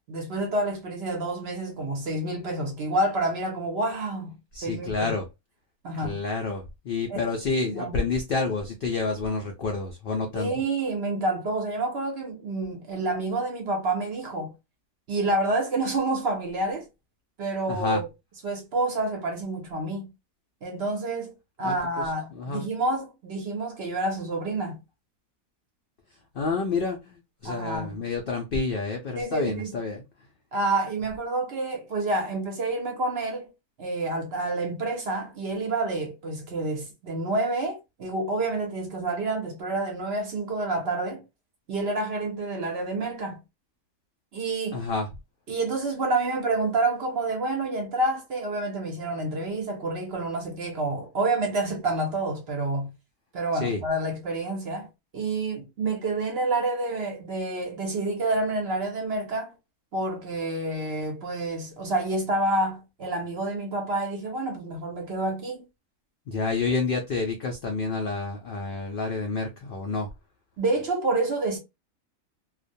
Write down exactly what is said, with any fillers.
después de toda la experiencia de dos meses, como seis mil pesos, que igual para mí era como, wow, seis Sí, mil pesos. claro, Ajá. claro. Y, Eh, pero sí, no. aprendiste algo, sí te llevas buenos recuerdos, o no tanto. Sí, me encantó. O sea, yo me acuerdo que mm, el amigo de mi papá me dijo, y la verdad es que no somos familiares, pero Ajá. su esposa se parece mucho a mí. Entonces, Ah, qué cosa. ah, Ajá. dijimos, dijimos que yo era su sobrina. Ah, mira, o sea, Ajá. medio trampilla, ¿eh? Pero Sí, está sí, bien, está sí. bien. Ah, y me acuerdo que pues ya empecé a irme con él eh, a, a la empresa y él iba de pues que de, de nueve, digo, obviamente tienes que salir antes, pero era de nueve a cinco de la tarde y él era gerente del área de merca. Y, Ajá. y entonces, bueno, a mí me preguntaron como de, bueno, ya entraste, obviamente me hicieron una entrevista, currículum, no sé qué, como, obviamente aceptan a todos, pero, pero bueno, Sí. para la experiencia. Y me quedé en el área de, de, decidí quedarme en el área de merca porque, pues, o sea, ahí estaba el amigo de mi papá y dije, bueno, pues mejor me quedo aquí. Ya, y hoy en día te dedicas también a la, al área de merca, ¿o no? De hecho, por eso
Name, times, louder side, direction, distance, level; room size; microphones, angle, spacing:
voice 1, 0.1-5.1 5.8-6.2 7.1-7.2 7.7-7.9 10.3-14.5 15.1-16.9 17.4-18.1 18.4-20.1 20.6-24.8 27.4-28.1 29.2-29.7 30.5-33.5 33.8-41.2 41.7-43.4 44.3-44.8 45.5-52.9 53.3-54.9 55.1-59.5 59.9-65.7 70.6-71.6, right 2 dB, 55° right, 0.8 m, -28 dB
voice 2, 4.5-5.3 6.0-10.5 17.7-18.0 21.6-22.7 26.3-30.0 44.7-45.1 53.5-53.8 66.3-70.1, left 4 dB, 75° left, 0.5 m, -29 dB
2.3 x 2.1 x 2.5 m
omnidirectional pair, 1.5 m